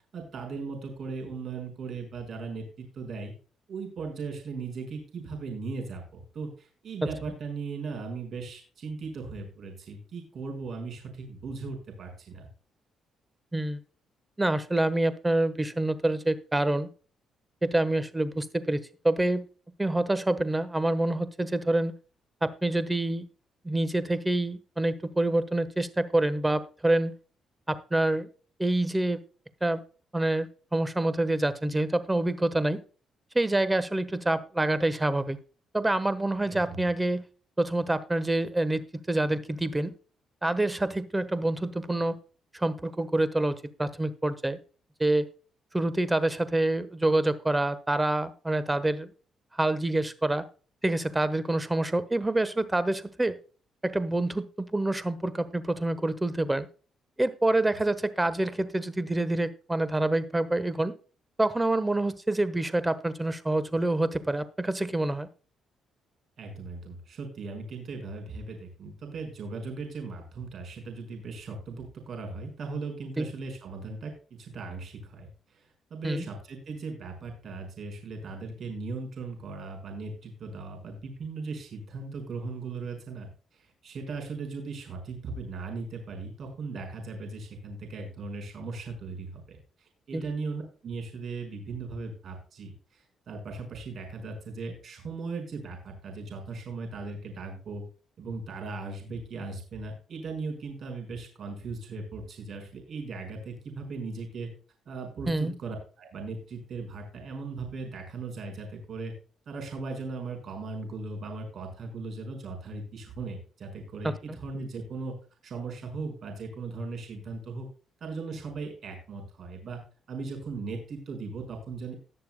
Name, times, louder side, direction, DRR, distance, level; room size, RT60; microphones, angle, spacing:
voice 1, 0.1-3.3 3.7-12.5 36.4-36.8 66.4-74.1 74.4-97.8 98.2-104.5 104.9-109.1 109.5-115.1 115.4-117.7 118.0-119.8 120.1-122.0, right 4 dB, 55° right, 3 dB, 5.3 m, -38 dB
voice 2, 14.4-16.9 17.6-19.5 19.8-21.9 22.4-23.3 23.6-27.1 27.7-28.3 28.6-29.2 29.6-29.8 30.1-32.8 33.3-35.4 35.7-37.2 37.6-39.9 40.4-42.2 42.5-44.6 45.0-45.3 45.7-49.1 49.6-50.4 50.8-53.4 53.8-56.7 57.2-60.9 61.4-65.3 73.2-73.3 76.0-76.2 90.1-90.2 105.3-105.5 114.0-114.4, right 2 dB, 15° right, 14 dB, 1.2 m, -27 dB
20.0 x 6.9 x 2.2 m, 0.38 s
cardioid pair, 90°, 0 cm